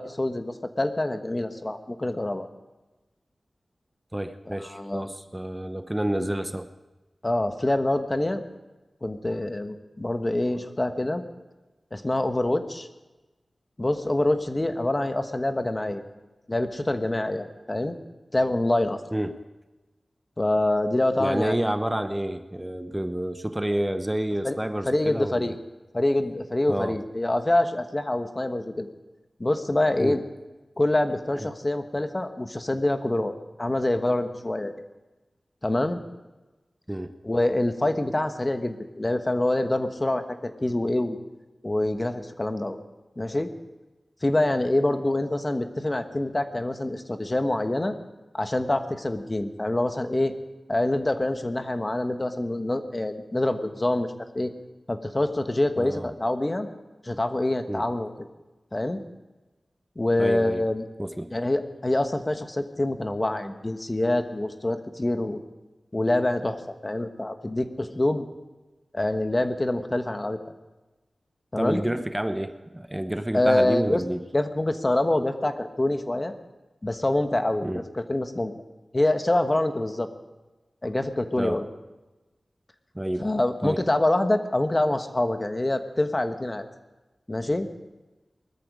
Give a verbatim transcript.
سولز النسخه الثالثه كانت جميله الصراحه، ممكن اجربها. طيب ماشي خلاص، آه لو كده ننزلها سوا. اه في لعبه برضه ثانيه كنت برضه ايه شفتها كده اسمها اوفر واتش. بص اوفر واتش دي عباره عن اصلا لعبه جماعيه، لعبه شوتر جماعي يعني فاهم، لعبه اونلاين اصلا. امم فدي لعبه طبعا يعني هي عباره عن ايه؟ شوتر ايه زي سنايبرز فريق ضد فريق، فريق ضد فريق وفريق، هي فيها اسلحه او سنايبرز وكده. بص بقى ايه، كل لاعب بيختار شخصيه مختلفه والشخصيات دي لها قدرات عامله زي فالورانت شويه كده، تمام؟ والفايتنج بتاعها سريع جدا، اللعبه فاهم اللي هو لعب ضرب بسرعه ومحتاج تركيز وايه وجرافيكس والكلام ده ماشي. في بقى يعني ايه برضو انت مثلا بتتفق مع التيم بتاعك تعمل مثلا استراتيجيه معينه عشان تعرف تكسب الجيم، فاهم؟ اللي هو مثلا ايه آه نبدا كلنا نمشي من ناحيه معينه، نبدا مثلا يعني نضرب بنظام مش عارف ايه، فبتختاروا استراتيجيه كويسه تتعاونوا بيها عشان تعرفوا ايه يعني تتعاونوا وكده فاهم؟ و يعني هي هي اصلا فيها شخصيات كتير متنوعه يعني جنسيات واسطوريات كتير و... ولعبه يعني تحفه فاهم، فبتديك اسلوب يعني اللعب كده مختلف عن الالعاب الثانيه. طب الجرافيك عامل ايه؟ الجرافيك بتاعها قديم ولا جديد؟ الجرافيك ممكن تستغربه، هو الجرافيك بتاعها كرتوني شويه بس هو ممتع قوي، الجرافيك كرتوني بس ممتع، هي شبه فالورانت بالظبط، الجرافيك كرتوني برضه. ايوه ممكن تلعبها لوحدك او ممكن تلعبها مع صحابك، يعني هي بتنفع الاثنين عادي ماشي.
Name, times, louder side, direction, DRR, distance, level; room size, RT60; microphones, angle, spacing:
voice 1, 0.0-2.5 4.5-5.1 7.2-8.4 9.0-11.2 11.9-12.9 13.8-16.0 16.5-18.0 18.3-19.0 20.4-21.6 24.4-24.6 24.9-25.6 25.9-28.9 29.4-30.2 30.8-33.3 33.6-34.7 35.6-36.0 37.2-41.2 41.6-42.8 43.2-43.5 44.2-47.9 48.3-50.3 50.7-54.1 54.3-54.5 54.9-56.7 57.0-58.3 58.7-59.0 60.0-60.9 61.3-65.4 65.9-68.2 68.9-70.4 71.5-71.8 73.3-74.0 74.3-76.3 76.8-78.5 78.9-80.1 80.8-81.6 83.2-86.7 87.3-87.7, left 1 dB, 30° left, 8 dB, 1.3 m, -25 dB
voice 2, 4.1-6.7 19.1-19.3 21.2-25.6 26.7-27.0 30.0-30.2 36.9-37.1 55.8-56.1 57.7-57.8 60.2-60.6 61.0-61.3 71.6-74.2 77.6-77.8 81.4-81.6 82.9-83.3 83.6-83.8, right 1 dB, 15° right, 9 dB, 0.8 m, -29 dB
20.0 x 13.5 x 4.9 m, 1.1 s
cardioid pair, 45°, 0 cm